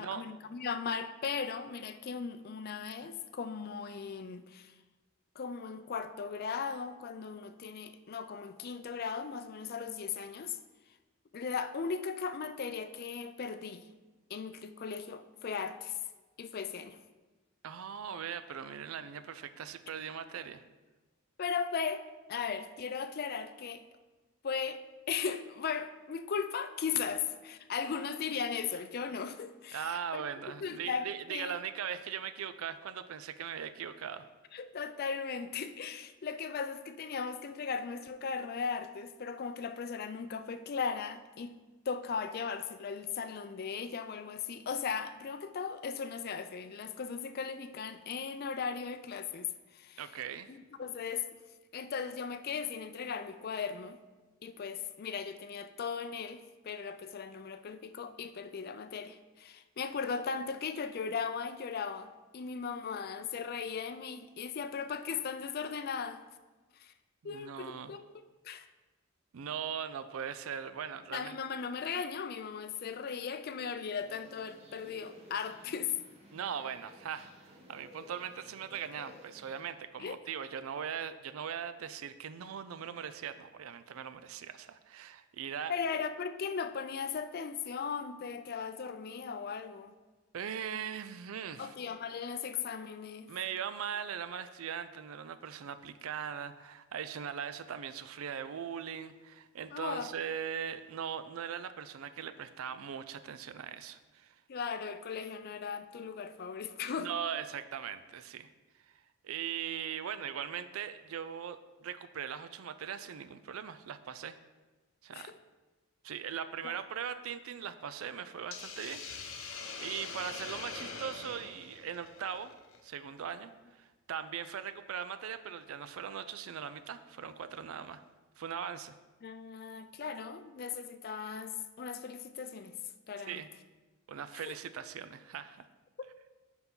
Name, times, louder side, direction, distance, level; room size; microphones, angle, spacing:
voice 1, 0.0-4.7 5.4-10.6 11.3-13.9 14.3-16.0 16.4-17.0 21.4-23.8 24.4-30.2 30.6-31.6 34.5-41.5 41.9-50.0 50.5-51.4 51.7-54.0 54.4-66.2 66.8-66.9 67.2-68.7 71.1-75.9 80.0-80.2 85.7-89.9 91.6-93.3 99.7-100.1 104.5-107.1 115.1-115.3 116.6-116.7 129.2-132.7 133.1-133.4 134.3-134.5 136.0-136.1, left 6 dB, 50° left, 0.4 m, -37 dB
voice 2, 17.6-20.6 29.7-34.3 50.0-50.5 67.2-68.0 69.3-71.4 76.3-85.7 90.3-91.7 93.3-104.4 107.0-108.5 109.2-114.4 115.0-115.3 116.0-119.0 119.3-122.5 122.8-123.5 123.8-128.0 128.4-129.0 133.2-133.5 134.1-135.7, right 8 dB, 85° right, 0.4 m, -40 dB
sound 1, 74.0-79.6, left 1 dB, 30° right, 1.3 m, -55 dB
Hiss, 118.5-122.8, left 4 dB, 70° left, 0.8 m, -43 dB
8.0 x 5.6 x 3.8 m
head